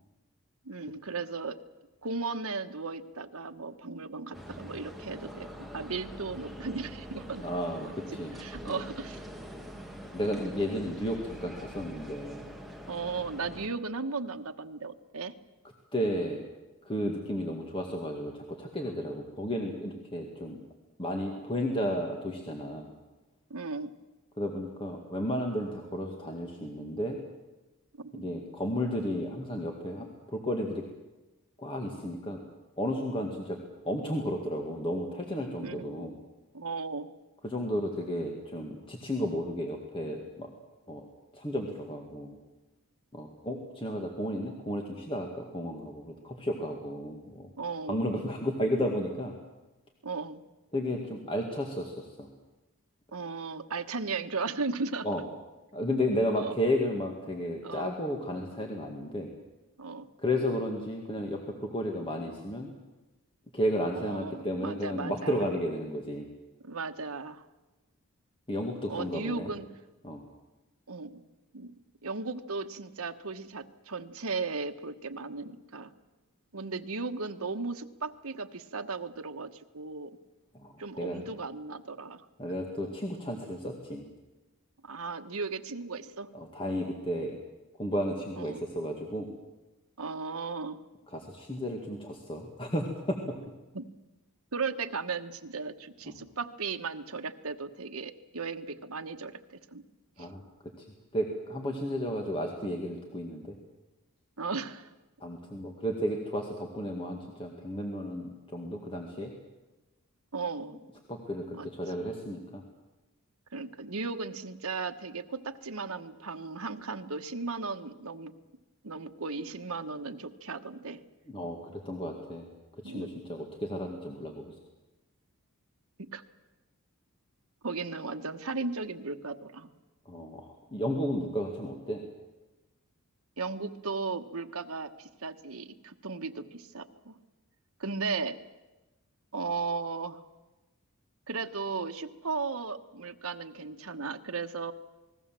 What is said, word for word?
음, 그래서 공원에 누워 있다가 뭐 박물관 갔다가 뭐 이렇게 해도 되고. 아, 밀도 못하니까 이거. 아, 그치. 어. 내가 예전에 뉴욕 잠깐 갔었는데 어, 나 뉴욕은 한 번도 안 가봤는데 어때? 그때 그 느낌이 너무 좋았어가지고 자꾸 찾게 되더라고. 거기는 이렇게 좀 많이 보행자 도시잖아. 응. 그러다 보니까 웬만한 데는 다 걸어서 다닐 수 있는데 이게 건물들이 항상 옆에 볼거리들이 꽉 있으니까 어느 순간 진짜 엄청 걸었더라고. 너무 탈진할 정도로. 어. 그 정도로 되게 좀 지친 거 모르게 옆에 막 어, 상점 들어가고 어, 어? 지나가다 공원 있네? 공원에 좀 쉬다 갈까? 공원 가고 커피숍 가고 뭐, 어. 박물관 가고 막 이러다 보니까 어. 되게 좀 알찼었었어. 어, 알찬 여행 좋아하는구나. 어. 아, 근데 내가 막 어. 계획을 막 되게 어. 짜고 가는 스타일은 아닌데 어. 그래서 그런지 그냥 옆에 볼거리가 많이 있으면 계획을 안 세워놨기 때문에 맞아, 그냥 막 맞아. 들어가게 되는 거지. 맞아. 영국도 어, 그런가 보네. 뉴욕은 어. 어, 영국도 진짜 도시 자, 전체에 볼 게 많으니까. 근데 뉴욕은 너무 숙박비가 비싸다고 들어가지고 좀 내가, 엄두가 안 나더라. 내가 또 친구 찬스를 썼지. 아, 뉴욕에 친구가 있어? 어, 다행히 그때 공부하는 친구가 어. 있었어가지고 어. 가서 신세를 좀 졌어. 그럴 때 가면 진짜 좋지. 숙박비만 절약돼도 되게 여행비가 많이 절약되잖아. 아, 그치. 근데 한 번 신세 져가지고 아직도 얘기를 듣고 있는데. 어. 아무튼 뭐 그래도 되게 좋았어. 덕분에 뭐 한 진짜 백몇만 원 정도 그 당시에 어. 숙박비를 그렇게 맞지. 절약을 했으니까. 그러니까 뉴욕은 진짜 되게 코딱지만한 방 한 칸도 십만 원 넘, 넘고 이십만 원은 좋게 하던데. 어, 그랬던 것 같아. 그 친구 진짜 어떻게 살았는지 몰라보겠어. 그러니까 거기는 완전 살인적인 물가더라. 어, 영국은 물가가 참 어때? 영국도 물가가 비싸지. 교통비도 비싸고. 근데 어 그래도 슈퍼 물가는 괜찮아. 그래서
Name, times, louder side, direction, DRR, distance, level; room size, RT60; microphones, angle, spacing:
voice 1, 0.6-1.6 2.0-7.5 7.8-7.9 8.4-9.2 12.9-15.3 23.5-23.9 28.0-28.3 35.6-36.1 36.5-37.1 47.6-48.0 50.0-50.4 53.1-55.1 56.4-56.5 57.6-57.9 59.8-60.1 63.9-65.4 66.6-67.4 68.9-69.7 70.9-71.2 71.5-71.7 72.0-75.9 76.5-80.2 80.8-82.2 84.8-86.3 88.4-88.6 90.0-90.8 93.7-93.9 94.5-99.4 99.7-99.8 100.2-100.3 104.4-104.9 110.3-110.8 111.5-111.7 113.5-118.3 118.8-121.0 122.8-123.1 126.0-126.2 127.6-129.7 133.4-137.1 137.8-138.4 139.3-140.2 141.3-144.7, right 4 dB, 75° right, 7 dB, 1.3 m, -36 dB
sound 1, 4.3-13.7, equal, ahead, 1.8 m, -44 dB
voice 2, 7.4-8.3 8.6-8.8 10.1-12.5 15.9-16.4 16.8-20.6 21.0-22.9 24.4-27.2 28.1-30.8 31.6-32.4 32.8-36.2 37.4-40.5 40.9-41.1 41.3-42.4 43.1-47.5 47.9-49.3 50.7-52.3 55.0-55.2 55.7-59.3 60.2-62.7 63.5-66.3 68.5-69.5 70.0-70.2 80.5-81.2 82.4-84.1 86.3-87.4 87.8-89.3 91.1-93.4 96.1-96.2 100.2-100.4 100.8-100.9 101.1-103.6 105.2-109.3 111.1-112.6 121.3-122.5 122.7-124.6 130.1-132.0, equal, 25° left, 2 dB, 2.0 m, -33 dB
28.0 x 20.0 x 7.6 m, 1.1 s
head